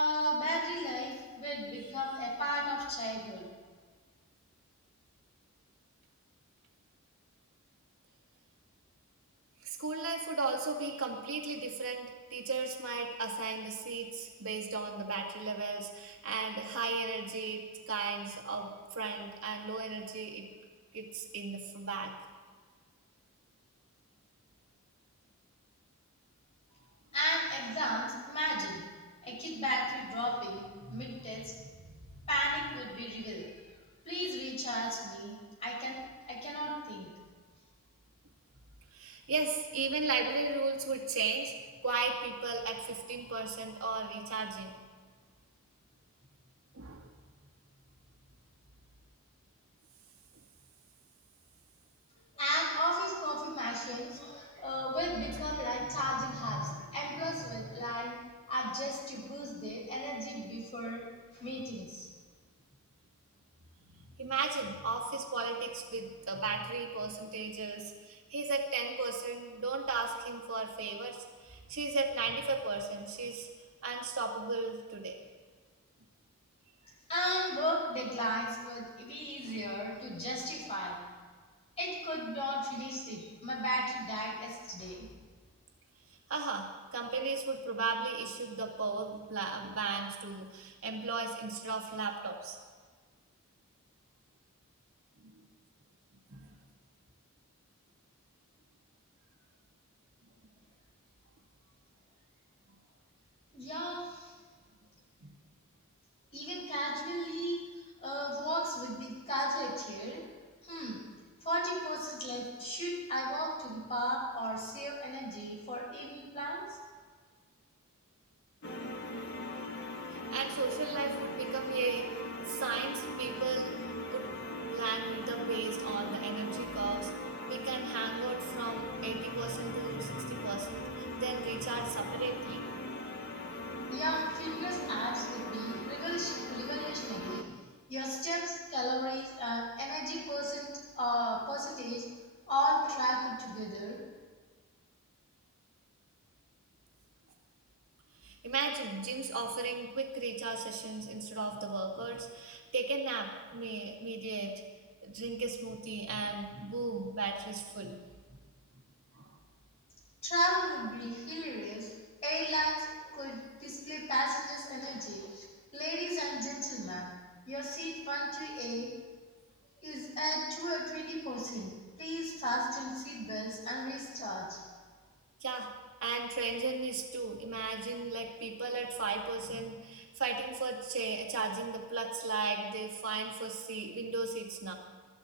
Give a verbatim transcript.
A battery life will become a part of childhood. School life would also be completely different. Teachers might assign the seats based on the battery levels, and high energy kinds up front and low energy it, it's in the f- back. And exams, imagine a kid battery dropping mid test, panic would be revealed. Please recharge me. I can I cannot think. Yes, even library rules would change. Quiet people at fifteen percent or recharging. And office coffee machines uh, will become like charging hubs. Employees will line up just to boost their energy before meetings. Imagine office politics with the battery percentages. He's at ten percent, don't ask him for favors. She's at ninety-five percent, she's unstoppable today. And work deadlines would be easier to justify. It could not finish it. My battery died yesterday. Haha, companies would probably issue the power bla- banks to employees instead of laptops. Yeah, even casually uh, walks would be calculated. Hmm, forty percent left. Should I walk to the park or save energy for evening plans? And social life would become a science. People would plan rhythm based on the energy cost. We can hang out from eighty percent to sixty percent, then recharge separately. Yeah, fitness apps would be revolution- revolutionary. Your steps, calories, and energy percent uh, percentage all tracked together. Imagine gyms offering quick recharge sessions instead of the workouts. Take a nap, me- mediate, drink a smoothie, and boom, batteries full. Travel would be hilarious. Airlines could display passengers' energy. Ladies and gentlemen, your seat one two A is at two hundred twenty percent. Please fasten seatbelts and restart. Yeah, and train journeys too. Imagine like people at five percent fighting for cha- charging the plugs like they find for seat, window seats now.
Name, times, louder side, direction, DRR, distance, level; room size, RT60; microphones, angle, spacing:
voice 1, 0.0-3.5 27.1-28.8 29.2-31.5 32.3-33.6 34.0-37.1 52.4-58.2 58.5-61.0 61.3-62.1 77.1-81.0 81.8-85.1 103.5-104.3 106.3-107.6 108.0-110.2 110.6-111.0 111.4-116.8 133.9-137.4 137.9-142.0 142.5-144.0 160.2-161.9 162.2-165.5 165.7-167.1 167.5-168.9 169.8-171.7 172.0-174.6, equal, 25° left, -2 dB, 5.3 m, -35 dB
voice 2, 9.6-20.5 20.9-22.1 30.8-31.9 38.9-41.5 41.8-44.8 46.7-47.1 56.5-56.7 57.4-57.5 63.9-73.5 73.8-75.1 86.3-92.6 95.2-95.3 96.3-96.5 105.2-105.3 120.1-122.1 122.5-123.7 124.1-124.3 124.7-127.1 127.5-132.7 148.2-154.5 155.0-158.0 159.1-159.3 175.4-175.7 176.0-184.7, right 4 dB, 70° right, -1 dB, 2.2 m, -35 dB
sound 1, 118.6-137.4, equal, 50° left, 1.2 m, -40 dB
24.5 x 13.5 x 4.1 m, 1.5 s
head